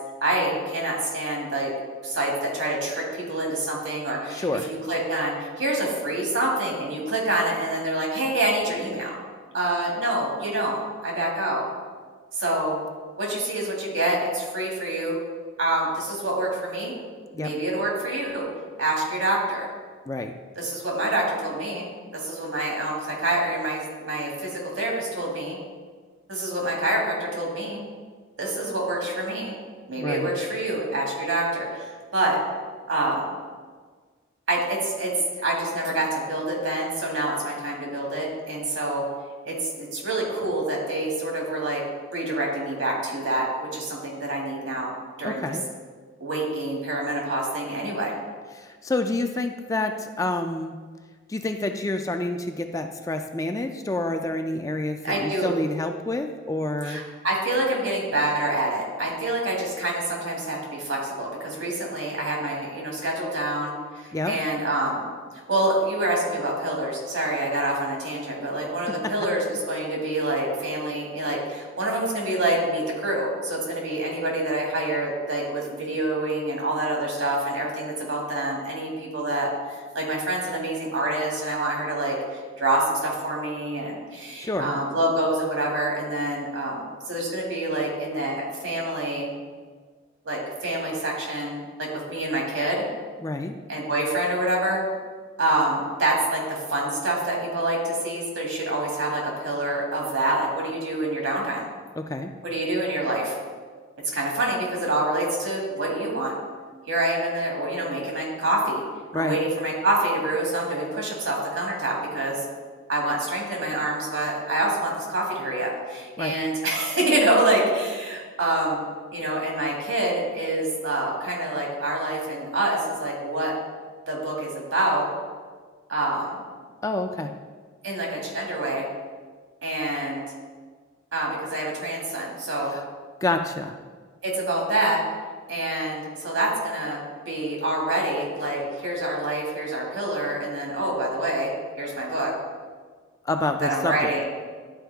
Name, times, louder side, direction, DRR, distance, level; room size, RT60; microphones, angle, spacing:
voice 1, 0.2-1.7 2.0-4.5 4.9-9.1 9.5-11.7 12.4-12.8 13.2-15.2 15.6-17.0 17.4-18.5 18.8-19.7 20.6-25.6 26.3-27.8 28.4-29.6 29.9-32.4 32.9-33.3 34.5-39.0 39.4-41.8 42.1-44.9 45.2-45.6 46.2-48.1 55.0-55.6 56.8-65.0 65.5-79.5 79.9-89.3 90.2-92.9 93.7-94.8 95.4-101.7 102.4-103.4 104.1-106.4 106.9-108.8 109.1-112.4 112.9-118.8 119.1-123.5 124.1-125.1 125.9-126.4 127.8-128.9 129.6-130.2 131.1-132.7 134.2-135.0 135.5-142.3 143.6-144.2, right 1 dB, 85° right, -1 dB, 2.1 m, -26 dB
voice 2, 4.3-4.7 17.3-17.5 20.1-20.3 30.0-30.3 45.2-45.6 48.6-50.7 51.3-57.0 64.1-64.4 69.0-69.1 84.4-84.7 93.2-93.6 102.0-102.3 109.1-109.4 116.2-116.3 126.8-127.3 132.7-132.8 133.2-133.7 143.2-144.1, left 2 dB, 15° left, 6 dB, 0.3 m, -28 dB
11.5 x 4.6 x 3.4 m, 1.5 s
head